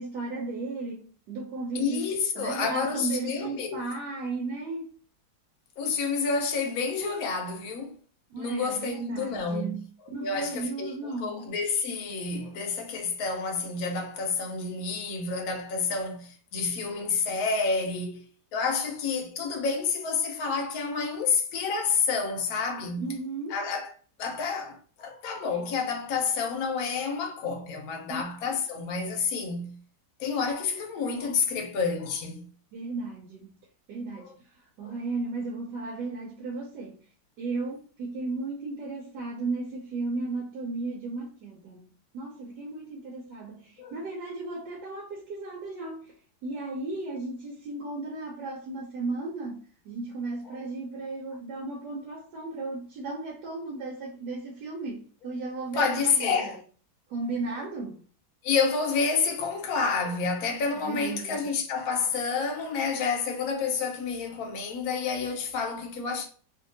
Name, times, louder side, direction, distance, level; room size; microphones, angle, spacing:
voice 1, 0.0-4.9 8.3-11.5 23.0-23.6 28.1-28.2 28.5-28.6 32.7-33.6 33.9-34.4 34.8-37.0 37.4-41.9 42.1-46.1 46.4-56.6 57.1-58.0 60.8-61.5, right 3 dB, 85° right, 1.3 m, -35 dB
voice 2, 1.7-3.8 5.8-8.0 8.4-9.8 10.2-23.1 23.5-23.9 24.2-29.8 30.2-32.5 34.8-34.9 43.8-43.9 55.7-56.6 58.4-66.2, left 5 dB, 70° left, 1.1 m, -29 dB
2.8 x 2.7 x 2.6 m
omnidirectional pair, 1.8 m